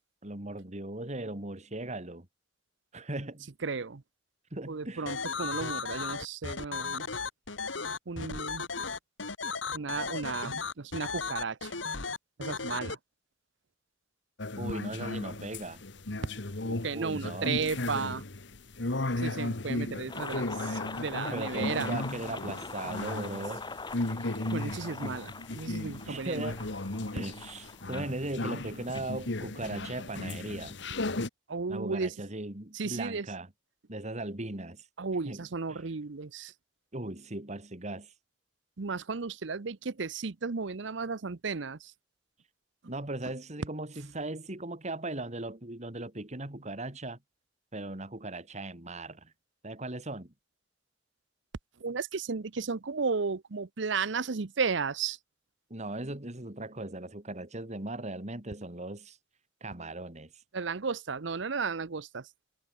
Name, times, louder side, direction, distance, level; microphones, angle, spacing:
voice 1, 0.2-2.3 2.9-3.5 4.5-5.1 5.4-5.5 6.5-6.6 14.6-15.8 16.9-17.6 21.3-23.6 26.0-26.6 27.1-30.8 31.7-33.5 33.9-34.8 35.3-35.9 36.9-38.1 42.9-47.2 47.7-49.3 49.6-50.3 55.7-59.2 59.6-60.3, right 2 dB, 40° right, 2.8 m, -38 dB
voice 2, 3.6-4.0 4.7-7.0 8.1-8.6 9.7-11.7 12.4-13.0 16.6-18.2 19.2-20.4 20.7-21.9 24.5-26.4 31.5-32.1 32.7-33.3 35.0-36.5 38.8-41.9 51.8-55.2 60.5-62.2, right 4 dB, 70° right, 0.8 m, -34 dB
sound 1, 5.1-12.9, left 4 dB, 85° left, 3.6 m, -35 dB
sound 2, 14.4-31.3, left 2 dB, 70° left, 1.7 m, -35 dB
sound 3, 20.1-29.9, left 3 dB, 25° left, 2.9 m, -42 dB
head